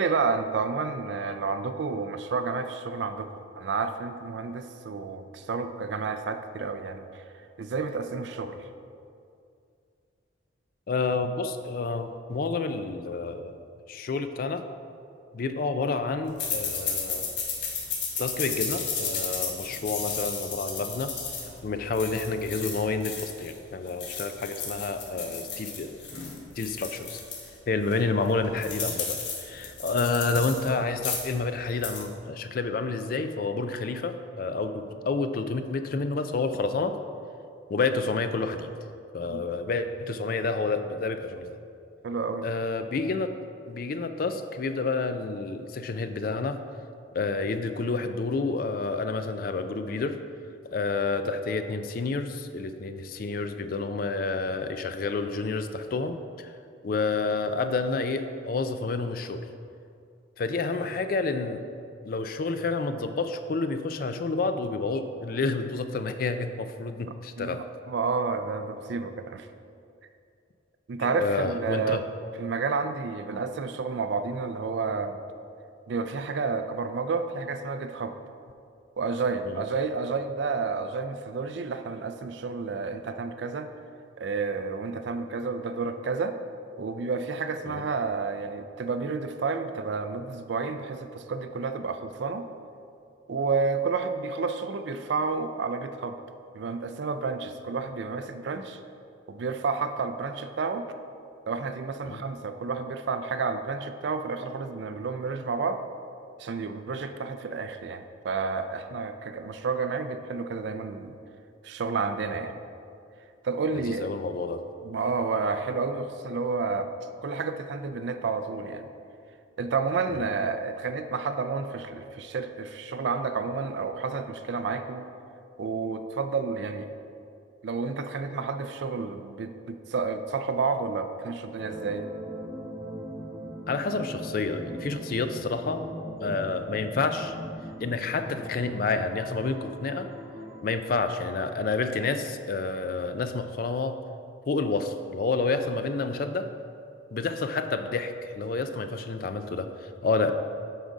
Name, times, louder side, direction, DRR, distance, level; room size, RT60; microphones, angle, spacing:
voice 1, 0.0-7.2 7.6-8.7 39.3-39.4 42.0-42.5 67.4-69.5 70.9-72.0 72.4-75.2 75.9-78.2 79.0-83.7 84.2-86.4 86.8-92.4 93.3-96.2 96.5-98.8 99.3-100.9 101.5-105.8 106.4-111.2 111.6-112.6 113.4-114.1 114.8-116.9 117.2-118.9 119.6-125.0 125.6-126.9 127.6-132.1, right 4 dB, 65° right, 9 dB, 0.4 m, -30 dB
voice 2, 10.9-13.6 13.9-14.6 15.3-17.4 18.2-21.2 21.6-26.0 26.6-27.2 27.7-37.0 37.7-38.7 39.1-41.6 42.4-43.3 43.7-46.6 47.1-50.2 50.7-56.5 56.8-59.4 60.4-61.6 62.0-67.6 71.1-72.0 79.5-79.6 87.7-87.8 102.0-102.2 113.7-114.7 120.1-120.2 133.7-135.8 136.2-137.4 137.8-140.1 140.6-144.0 144.5-146.5 147.1-150.3, left 3 dB, 50° left, 9 dB, 0.4 m, -29 dB
sound 1, 16.4-23.6 23.9-27.5 27.9-28.0 28.3-30.7 31.0-31.4 31.7-32.0, left 5 dB, 70° left, 1.2 m, -33 dB
sound 2, 131.6-140.6, equal, 20° right, 1.0 m, -40 dB
8.1 x 3.9 x 5.1 m, 2.4 s
head